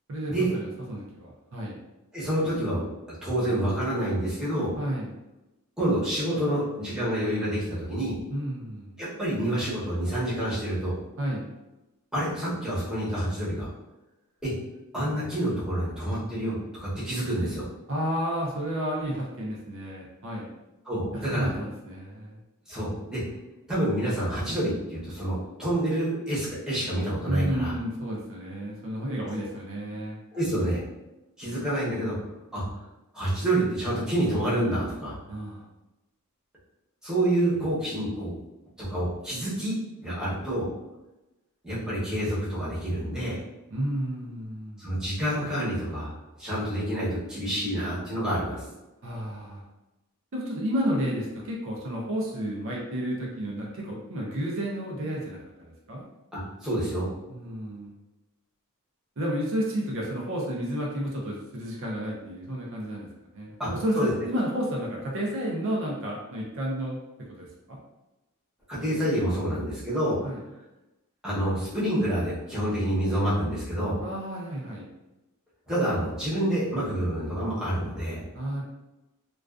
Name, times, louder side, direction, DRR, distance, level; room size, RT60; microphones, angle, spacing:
voice 1, 0.1-1.8 4.8-5.1 8.3-9.0 11.2-11.5 17.9-20.5 21.1-22.4 27.2-30.2 35.3-35.7 43.7-44.9 49.0-49.6 50.3-56.0 57.3-57.9 59.2-63.1 63.3-67.0 67.3-67.8 70.2-70.4 74.0-74.9 78.3-78.6, equal, 60° right, -3 dB, 0.5 m, -31 dB
voice 2, 2.1-4.7 5.8-8.2 9.0-10.9 12.1-13.7 14.4-14.5 14.9-17.7 20.9-21.5 22.7-23.2 23.7-27.7 30.3-30.8 31.4-32.1 32.5-32.6 33.1-35.1 37.0-38.3 38.8-40.7 41.6-43.4 44.8-48.6 56.3-57.1 63.6-63.7 63.9-64.1 68.7-70.2 71.2-74.0 75.7-78.2, right 1 dB, 5° right, -10 dB, 0.8 m, -28 dB
2.3 x 2.3 x 2.3 m, 0.99 s
head